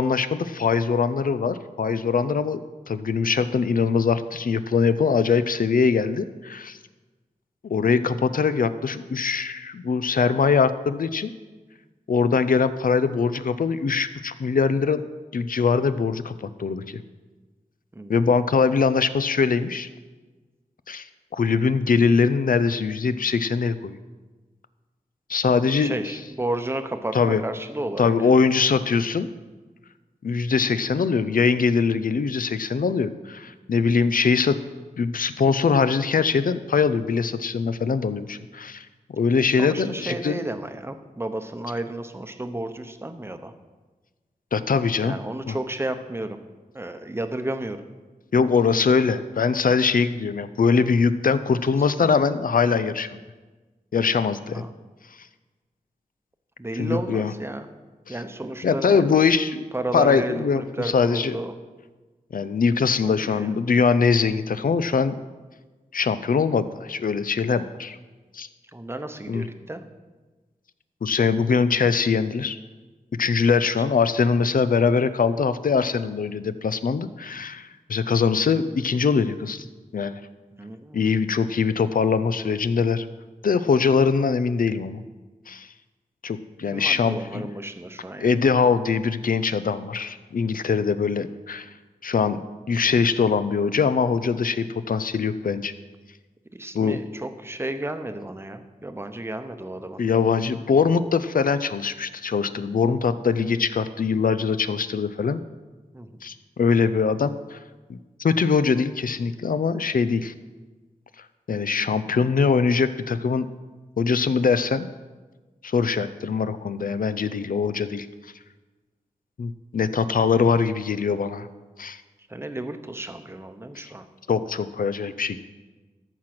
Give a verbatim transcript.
anlaşmada faiz oranları var. Faiz oranları ama tabii günümüz şartlarında inanılmaz arttığı için yapılan yapılan acayip seviyeye geldi. Orayı kapatarak yaklaşık üç bu sermaye arttırdığı için oradan gelen parayla borcu kapattı. üç buçuk milyar lira gibi civarında borcu kapattı oradaki. Ve Bankalar Birliği anlaşması şöyleymiş. Kulübün gelirlerinin neredeyse yüzde yetmiş seksenine el koyuyor. Sadece Şey, borcunu kapatma tabii karşılığı olarak tabii yani. oyuncu satıyorsun yüzde seksen alıyor. Yayın gelirleri geliyor yüzde seksenini alıyor. Ne bileyim şeyi sat sponsor haricindeki her şeyden pay alıyor. Bilet satışlarına falan da alıyormuş. Öyle şeyler Sonuçta de şey çıktı. değil ama ya. Babasının ayrında sonuçta borcu üstlenmiyor adam. Da tabii canım. Yani onu çok şey yapmıyorum. e, yadırgamıyorum. Yok orası öyle. Ben sadece şeye gidiyorum ya. Böyle bir yükten kurtulmasına rağmen hala yarışamıyor. Yarışamazdı yani. Belli Çünkü olmaz ya. ya. Yani Ya sonuçta tabii bu iş paralar parayla ayrı, yok kulüpler sadece. kurulu. Yani Newcastle'da şu an dünyanın en zengin takımı ama şu an şampiyon olmadılar. Hiç öyle şeyler var. Onlar nasıl gidiyor Hı. ligde? Bu sene bugün Chelsea'yi yendiler. Üçüncüler şu an. Arsenal mesela berabere kaldı. Haftaya Arsenal'da oynuyor deplasmanda. Mesela kazanırsa ikinci oluyor Newcastle. Yani Hı. iyi bir çok iyi bir toparlanma sürecindeler. De hocalarından emin değilim ama. Çok yani Kim şamp acaba onların başında şu an ya? Eddie Howe diye bir genç adam var. İngiltere'de böyle şu an yükselişte olan bir hoca ama hocada şey potansiyeli yok bence. Bu İsmi çok şey gelmedi bana ya. Yabancı gelmedi o adama. yabancı Bournemouth'ta falan çalışmıştı. Çalıştırdı. Bournemouth hatta lige çıkarttı. Yıllarca da çalıştırdı falan. Hı. Öyle bir adam. Kötü bir hoca değil kesinlikle ama şey değil. Yani şampiyonluğa oynayacak bir takımın hocası mı dersen soru işaretlerim var o konuda. Yani bence değil. O hoca değil. Net hataları var gibi geliyor bana. Sene Liverpool şampiyon oldu değil mi şu an? Çok çok acayip bir şey.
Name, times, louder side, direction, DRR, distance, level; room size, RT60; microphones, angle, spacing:
voice 1, 0.0-2.6 2.9-6.8 7.6-11.3 12.1-15.0 15.3-17.0 18.1-19.9 20.9-21.1 21.4-24.0 25.3-25.9 27.1-27.4 28.0-29.3 30.2-34.6 35.0-40.4 44.5-45.1 45.5-45.6 48.3-53.2 53.9-54.7 56.8-57.3 58.1-58.2 58.6-59.6 59.9-61.4 62.3-65.1 65.9-68.0 68.3-68.5 69.3-69.5 71.0-72.6 73.2-79.7 79.9-80.2 80.9-83.1 83.4-85.0 85.5-85.7 86.2-87.4 88.2-91.7 92.0-92.4 92.7-95.7 96.7-97.0 100.0-105.4 106.2-107.6 107.9-110.3 111.5-113.5 114.0-114.9 115.6-118.1 119.4-121.5 121.8-122.0 124.3-125.4, left 5 dB, 75° left, 13 dB, 0.5 m, -22 dB
voice 2, 25.8-28.1 39.4-43.5 45.0-46.4 46.7-47.8 52.0-52.1 54.5-54.7 56.6-57.7 58.1-59.2 59.7-61.5 63.0-63.5 68.7-69.8 80.6-81.1 86.7-88.3 96.5-100.0 105.9-106.2 122.3-124.1, right 1 dB, 15° right, 8 dB, 0.9 m, -32 dB
13.5 x 5.9 x 6.0 m, 1.3 s
wide cardioid pair, 70°, 15 cm